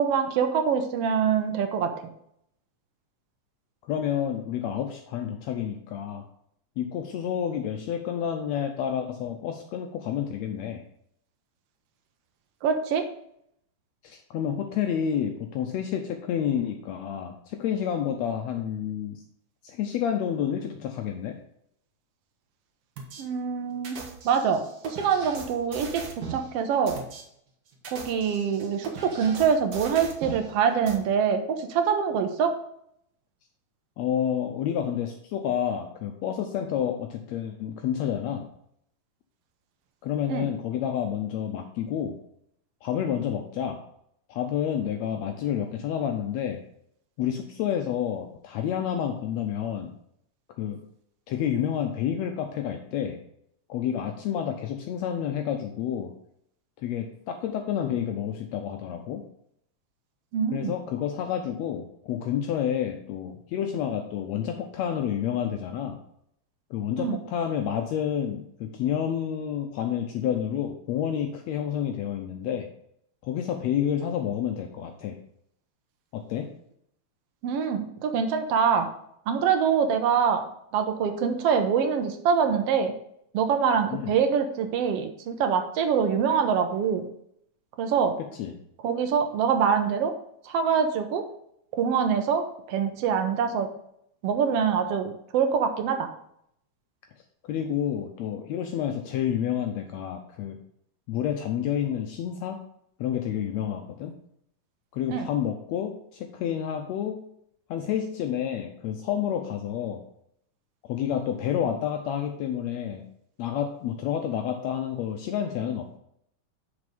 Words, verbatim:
만 기억하고 있으면 될 것 같아. 그러면 우리가 아홉 시 반 도착이니까 입국 수속이 몇 시에 끝나느냐에 따라서 버스 끊고 가면 되겠네. 그렇지? 그러면 호텔이 보통 세 시에 체크인이니까 체크인 시간보다 한 세 시간 정도는 일찍 도착하겠네? 음, 맞아. 세 시간 정도 일찍 도착해서 거기 우리 숙소 근처에서 뭘 할지를 봐야 되는데 혹시 찾아본 거 있어? 어, 우리가 근데 숙소가 그 버스 센터 어쨌든 근처잖아. 그러면은 응. 거기다가 먼저 맡기고 밥을 먼저 먹자. 밥은 내가 맛집을 몇 개 찾아봤는데 우리 숙소에서 다리 하나만 건너면 그 되게 유명한 베이글 카페가 있대. 거기가 아침마다 계속 생산을 해가지고 되게 따끈따끈한 베이글 먹을 수 있다고 하더라고. 그래서 음. 그거 사가지고 그 근처에 또 히로시마가 또 원자폭탄으로 유명한 데잖아. 그 응. 원자폭탄을 맞은 그 기념관을 주변으로 공원이 크게 형성이 되어 있는데 거기서 베이글 사서 먹으면 될 것 같아. 어때? 음, 그거 괜찮다. 안 그래도 내가, 나도 거기 근처에 뭐 있는지 찾아봤는데, 너가 말한 그 음, 베이글 집이 진짜 맛집으로 유명하더라고. 그래서 그치? 거기서 너가 말한 대로 사가지고 공원에서 벤치에 앉아서 먹으면 아주 좋을 것 같긴 하다. 그리고 또 히로시마에서 제일 유명한 데가 그 물에 잠겨 있는 신사? 그런 게 되게 유명하거든. 그리고 응. 밥 먹고 체크인하고 한 세 시쯤에 그 섬으로 가서 거기가 또 배로 왔다 갔다 하기 때문에 나가 뭐 들어갔다 나갔다 하는 거 시간 제한은 없.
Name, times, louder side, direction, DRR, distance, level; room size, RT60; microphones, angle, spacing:
voice 1, 0.0-1.9 12.6-13.1 23.2-24.0 24.2-26.0 26.3-27.0 27.9-32.5 40.3-40.5 60.3-60.7 67.0-67.2 77.4-78.9 79.3-80.4 80.7-82.9 83.3-87.1 87.8-88.2 88.8-90.1 90.4-91.2 91.7-93.7 94.2-96.1 105.1-105.3, right 7 dB, 70° right, 6 dB, 1.6 m, -24 dB
voice 2, 3.8-6.2 6.8-10.8 14.0-19.2 19.6-21.4 34.0-38.5 40.0-42.2 42.8-43.8 44.3-46.6 47.2-49.9 50.6-50.8 51.3-53.2 53.7-56.1 56.8-59.2 60.5-66.0 66.7-72.7 73.2-75.2 76.1-76.5 83.9-84.2 88.4-88.5 97.4-100.6 101.1-102.6 103.0-104.1 104.9-107.2 107.7-110.0 110.8-113.0 113.4-116.0, left 9 dB, 75° left, 4 dB, 1.7 m, -29 dB
sound 1, 23.0-23.2 23.8-26.5 26.9-27.2 27.7-30.5 30.9-31.0, right 5 dB, 55° right, 1.4 m, -39 dB
6.6 x 5.1 x 5.2 m, 0.71 s
omnidirectional pair, 3.5 m